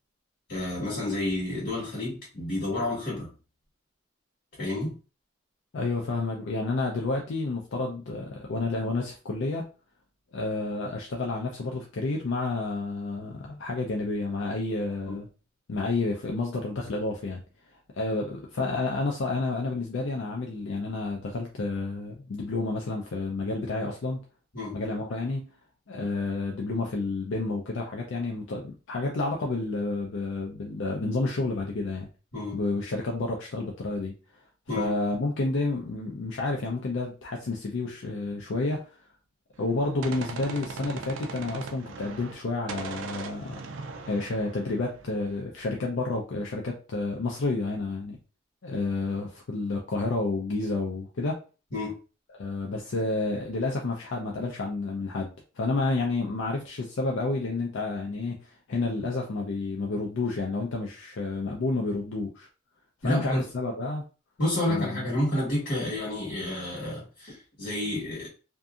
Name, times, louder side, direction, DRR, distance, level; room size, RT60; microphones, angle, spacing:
voice 1, 0.5-3.3 4.6-5.0 15.1-15.2 24.5-24.7 32.3-32.6 34.7-34.9 51.7-51.9 63.0-63.4 64.4-68.3, left 1 dB, 60° left, -9 dB, 1.4 m, -30 dB
voice 2, 5.7-9.6 10.3-15.3 15.7-17.4 17.9-24.2 24.7-25.5 25.9-32.1 32.5-34.1 34.8-39.0 39.6-43.6 44.1-48.2 48.6-51.4 52.3-62.5 63.0-64.0 64.7-65.0, left 3 dB, 80° left, 0 dB, 0.5 m, -30 dB
Gunshot gunfire, 39.6-42.4 42.7-45.4, right 4 dB, 80° right, 0.4 m, -39 dB
2.6 x 2.5 x 2.4 m, 0.34 s
head